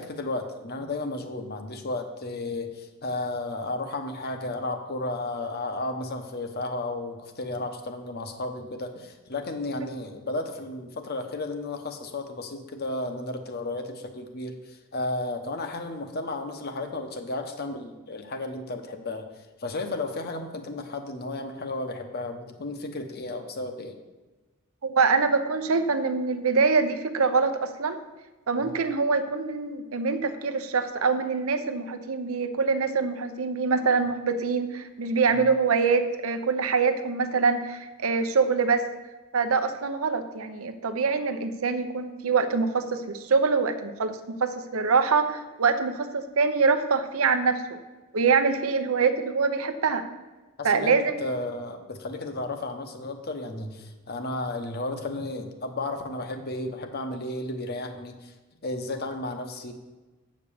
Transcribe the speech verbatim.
فكرة الوقت ان انا دايما مشغول ما عنديش وقت، إيه، آه، اروح اعمل حاجة العب كورة، آه، اقعد مثلا في في قهوة او كافيتيريا العب شطرنج مع اصحابي وكده. لكن يعني بدأت في الفترة الأخيرة دي ان انا اخصص وقت بسيط كده ان انا ارتب اولوياتي بشكل كبير. آه كمان احيانا المجتمع والناس اللي حواليك ما بتشجعكش تعمل الحاجة اللي انت بتحبها. فشايفة لو في حاجة ممكن تمنع حد ان هو يعمل حاجة هو بيحبها، بتكون فكرة ايه او بسبب ايه؟ هو انا بكون شايفة ان من البداية دي فكرة غلط اصلا. فممكن هو يكون من من تفكير الشخص او من الناس المحيطين بيه. كل الناس المحيطين بيه مثلا محبطين، مش بيعملوا هوايات، آه، كل حياتهم مثلا آه، شغل بس. فده اصلا غلط. يعني الطبيعي ان الانسان يكون في وقت مخصص للشغل، ووقت مخصص مخصص للراحة، وقت مخصص تاني يرفه فيه عن نفسه ويعمل فيه الهوايات اللي هو بيحبها. حاسس ان هي بت... فلازم. بتخليك تتعرف على نفسك اكتر يعني. انا اللي هو بتخليني ابقى اعرف انا بحب ايه، بحب اعمل ايه، إيه اللي بيريحني، ازاي اتعامل مع نفسي.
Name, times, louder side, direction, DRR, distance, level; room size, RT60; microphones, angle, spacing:
voice 1, 0.0-19.3 19.6-24.0 28.6-28.8 35.3-35.4 50.6-58.3 58.6-59.7, left 2 dB, 45° left, 6 dB, 0.9 m, -33 dB
voice 2, 24.8-28.0 28.5-38.8 39.3-47.8 48.1-50.0 50.6-51.3, right 4 dB, 75° right, 9 dB, 0.7 m, -24 dB
7.8 x 5.3 x 7.0 m, 1.2 s
head